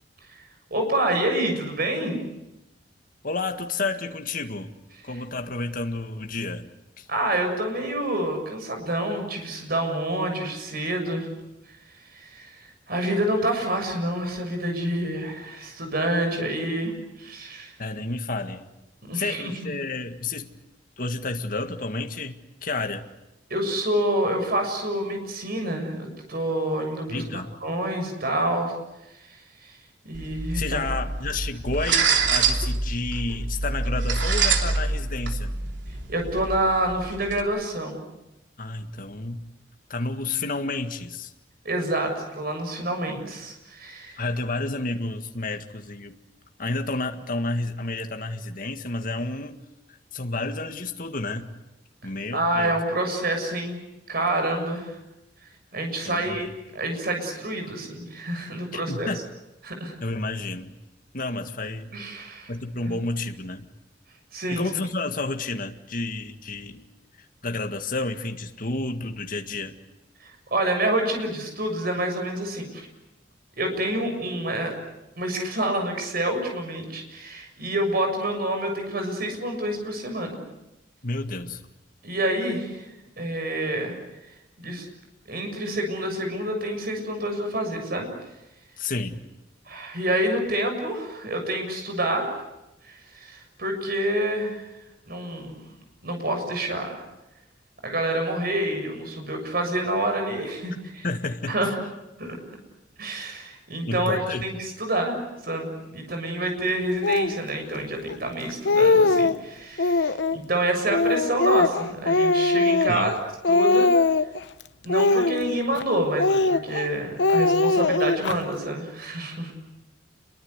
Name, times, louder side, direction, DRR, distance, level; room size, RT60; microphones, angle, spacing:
voice 1, 0.7-2.2 7.1-11.3 12.1-17.8 19.1-19.4 23.5-28.7 29.2-29.8 30.0-30.8 36.1-38.0 41.6-44.2 52.3-53.8 54.1-55.0 55.7-56.5 56.7-59.1 59.6-59.9 61.9-62.5 62.8-63.0 64.3-64.7 70.2-72.8 73.6-74.7 75.2-80.4 82.0-82.9 83.2-84.0 84.6-84.9 85.3-88.1 89.7-92.3 92.9-94.6 95.1-95.7 96.0-97.0 97.8-101.1 101.5-101.8 102.2-102.4 103.0-113.1 113.5-113.9 114.8-119.5, right 1 dB, 55° right, 4 dB, 7.1 m, -27 dB
voice 2, 3.2-4.7 5.0-6.7 7.0-7.1 17.8-18.7 19.1-20.5 21.0-23.0 27.1-27.5 30.5-35.5 38.6-39.5 39.9-41.3 44.2-46.1 46.6-49.6 49.9-51.5 52.0-52.8 56.1-56.5 57.6-57.7 58.7-59.2 60.0-60.7 61.1-61.9 62.5-63.7 64.5-66.8 67.4-69.8 81.0-81.7 88.8-89.2 101.0-101.7 103.9-104.4 112.9-113.1, left 2 dB, 50° left, 5 dB, 1.9 m, -30 dB
sound 1, 30.1-37.4, right 4 dB, 90° right, 3.3 m, -26 dB
Speech, 107.0-107.4 108.1-108.2 108.5-109.4 109.8-110.4 110.9-113.2 113.4-114.4 114.9-115.8 116.2-116.9 117.2-118.4, left 3 dB, 75° left, 0.9 m, -21 dB
29.0 x 23.5 x 8.2 m, 0.94 s
head